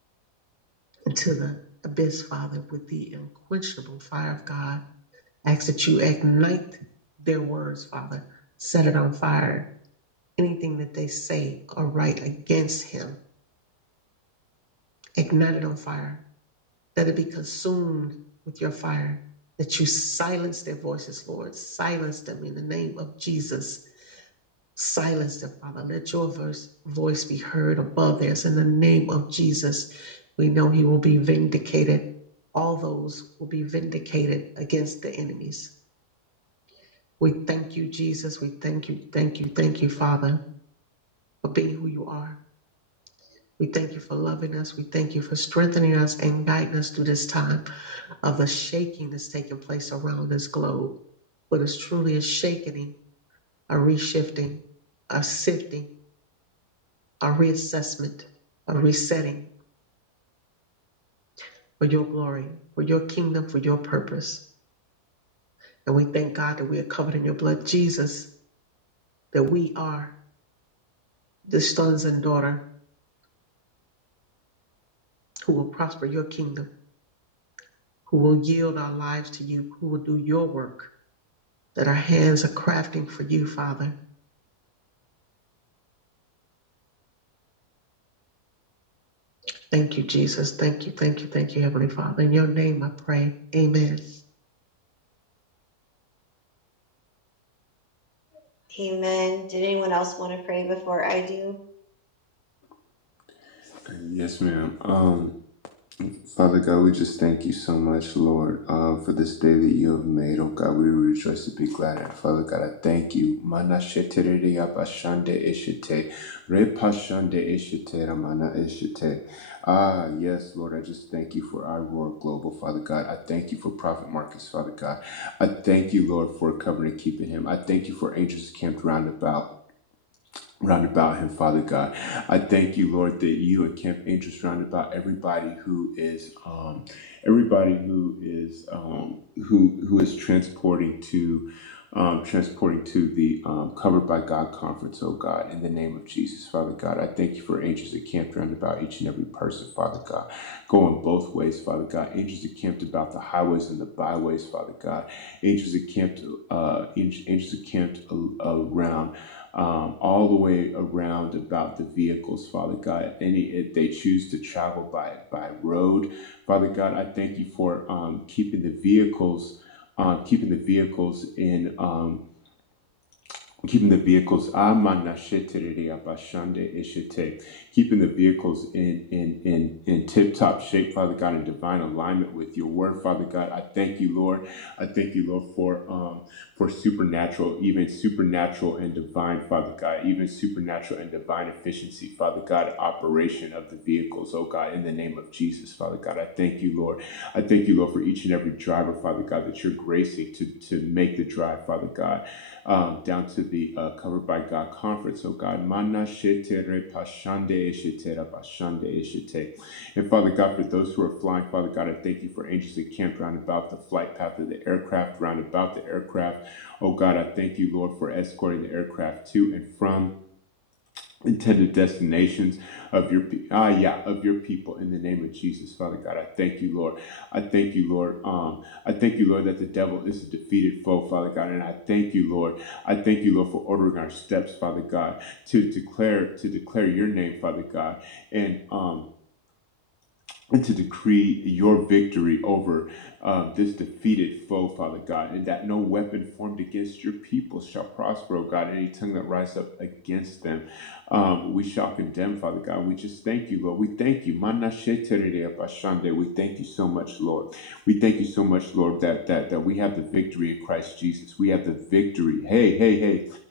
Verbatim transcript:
into the abyss, Father, with the unquenchable fire of God. I ask that you ignite their words, Father. Set it on fire. Anything that they say or write against him, ignite it on fire. Let it be consumed with your fire. That you silence their voices, Lord. Silence them in the name of Jesus. Silence them, Father. Let your voice, voice be heard above theirs in the name of Jesus. We know he will be vindicated. All those will be vindicated against the enemies. We thank you, Jesus. We thank you, thank you, thank you, Father, for being who you are. We thank you for loving us. We thank you for strengthening us and guiding us through this time of the shaking that's taking place around this globe. But it's truly a shaking, a reshifting, a sifting, a reassessment, a resetting for your glory, for your kingdom, for your purpose. And we thank God that we are covered in your blood, Jesus, that we are the sons and daughters who will prosper your kingdom, who will yield our lives to you, who will do your work, that our hands are crafting for you, Father. Thank you, Jesus. Thank you, thank you, thank you, Heavenly Father. In your name I pray. Amen. Amen. Did anyone else want to pray before I do? Yes, ma'am. Um, Father God, we just thank you so much, Lord, uh, for this day that you have made. Oh God, we rejoice to be glad in it. Father God, I thank you. Mana sheterere yapashande eshite, repashande eshite, ramana eshite. Ah, yes, Lord, I just thank you for our Roar Global, Father God. I thank you for Prophet Marcus, Father God. I thank you, Lord, for covering and keeping him. I thank you for angels camped round about. round about him, Father God. I thank you, Lord, that you encamp angels round about everybody who is um everybody who is um who who is transporting to um transporting to the um Covered by God conference, oh God, in the name of Jesus, Father God. I thank you for angels encamped round about each and every person, Father God, going both ways, Father God. Angels encamped about the highways and the byways, Father God. Angels encamped uh angels encamped around Um, all the way around about the vehicles, Father God. Any if they choose to travel by by road, Father God, I thank you for um, keeping the vehicles, um, keeping the vehicles in, um, keeping the vehicles, keeping the vehicles in in in in tip top shape, Father God, in divine alignment with your word, Father God. I thank you, Lord. I thank you, Lord, for um. for supernatural, even supernatural and divine, Father God, even supernatural and divine efficiency, Father God, operation of the vehicles, oh God, in the name of Jesus, Father God. I thank you, Lord. I thank you, Lord, for each and every driver, Father God, that you're gracing to, to make the drive, Father God, um, down to the uh, Covered by God conference, oh God. And Father God, for those who are flying, Father God, I thank you for angels encamped round about the flight path of the aircraft, round about the aircraft. Oh God, I thank you, Lord, for escorting the aircraft to and from intended destinations of your ah yeah of your people in the name of Jesus, Father God. I thank you, Lord. I thank you, Lord. Um, I thank you, Lord, that the devil is a defeated foe, Father God. And I thank you, Lord. I thank you, Lord, for ordering our steps, Father God, to declare to declare your name, Father God, and um. and to decree your victory over uh, this defeated foe, Father God, and that no weapon formed against your people shall prosper, oh God. Any tongue that rises up against them, um, we shall condemn, Father God. We just thank you, Lord. We thank you. We thank you so much, Lord. We thank you so much, Lord, that that that we have the victory in Christ Jesus. We have the victory. Hey, hey, hey.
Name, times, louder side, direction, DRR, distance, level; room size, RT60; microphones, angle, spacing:
voice 1, 1.1-1.6 1.8-4.8 5.4-6.6 7.2-8.2 8.6-9.6 10.4-13.2 15.1-16.2 17.0-18.2 18.6-19.2 19.7-24.2 24.8-32.0 32.5-35.7 37.2-40.4 41.4-42.4 43.6-50.9 51.5-52.9 53.7-54.6 55.1-55.9 57.2-58.3 58.7-59.5 61.4-61.5 61.8-64.4 65.6-68.2 69.3-70.1 71.4-72.6 75.4-76.7 78.1-80.9 81.8-83.9 89.7-94.2, right 2 dB, 30° right, 7 dB, 1.2 m, -24 dB
voice 2, 98.7-101.6, left 1 dB, 70° left, 1 dB, 3.8 m, -26 dB
voice 3, 103.4-105.3 106.0-129.4 130.6-172.2 173.3-173.4 173.6-220.1 221.2-239.0 240.5-263.4, left 5 dB, 55° left, 7 dB, 1.5 m, -24 dB
23.0 x 12.0 x 4.3 m, 0.62 s
omnidirectional pair, 1.7 m